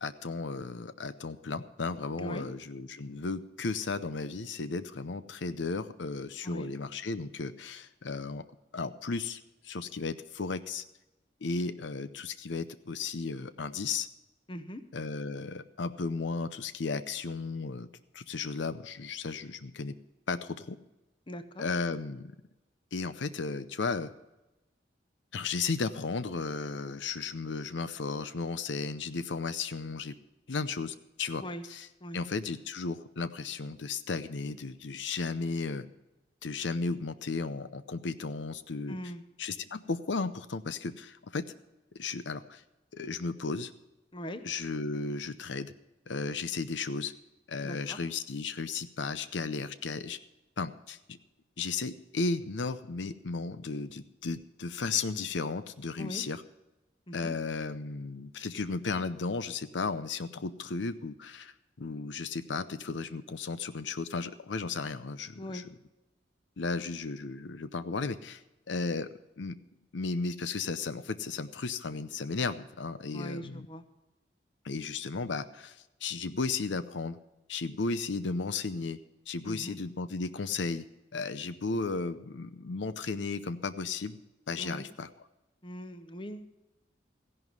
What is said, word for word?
à temps, heu, à temps plein, hein. Vraiment, Oui, heu, je je ne veux que ça dans ma vie, c'est d'être vraiment trader, heu, sur oui, les marchés. Donc, heu, heu, alors plus sur ce qui va être forex et heu, tout ce qui va être aussi, heu, indices. mmh, Heu, un peu moins tout ce qui est actions, heu, toutes toutes ces choses-là, bon, je je ça je je m'y connais pas trop, trop. d'accord. Hem et en fait, heu, tu vois, heu, alors j'essaye d'apprendre, heu, je je me je m'informe, je me renseigne, j'ai des formations, j'ai plein de choses, tu vois? Oui, Et en oui, fait, j'ai toujours l'impression de stagner, de de jamais, heu, de jamais augmenter en en compétences, de mmh, je sais pas pourquoi, hein, pourtant, parce que en fait, je alors, heu, je me pose, oui, je je trade, heu, j'essaye des choses, heu, je d'accord. réussis, je réussis pas, je galère, je ga j enfin, j j'essaie énormément de de de de façons différentes de Oui, réussir. mmh, Hem, peut-être que je me perds là-dedans, je sais pas, en essayant trop de trucs ou ou je sais pas, peut-être faudrait que je me concentre sur une chose. Enfin, je en vrai, j'en sais rien, hein, je oui, je là, juste, je je je je parle pour parler, mais heu, mmh, mais mais parce que ça ça en fait, ça ça me frustre, hein, mais ça m'énerve, hein, et oui, je hem vois. et justement, bah, j'ai j'ai beau essayer d'apprendre, j'ai beau essayer de m'enseigner, j'ai beau essayer Mmh, de demander des conseils, heu, j'ai beau, heu, m m'entraîner comme pas possible, bah, j'y oui, arrive pas, quoi. mmh, oui.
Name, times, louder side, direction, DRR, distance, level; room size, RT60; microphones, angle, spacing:
voice 1, 0.0-8.4 8.7-10.8 11.4-14.1 14.9-17.9 18.1-19.9 20.3-20.8 21.6-22.4 22.9-24.1 25.3-30.2 30.5-31.4 31.7-31.9 32.1-35.9 36.4-39.0 39.4-41.5 41.9-42.6 42.9-43.7 44.4-45.7 46.1-47.1 47.5-50.2 50.6-51.2 51.6-56.4 57.1-65.6 66.6-69.1 69.4-69.6 69.9-73.7 74.6-77.2 77.5-79.0 79.3-80.9 81.1-84.2 84.5-85.1, left 4 dB, 85° left, 13 dB, 0.7 m, -34 dB
voice 2, 14.5-14.8 21.3-21.7 31.4-31.6 32.0-32.2 38.9-39.2 44.1-44.4 47.6-48.0 56.0-56.3 57.1-57.3 65.4-65.6 73.1-73.8 79.4-79.8 84.6-84.9 85.6-86.4, equal, 30° left, 11 dB, 0.9 m, -40 dB
15.0 x 11.0 x 5.4 m, 0.98 s
head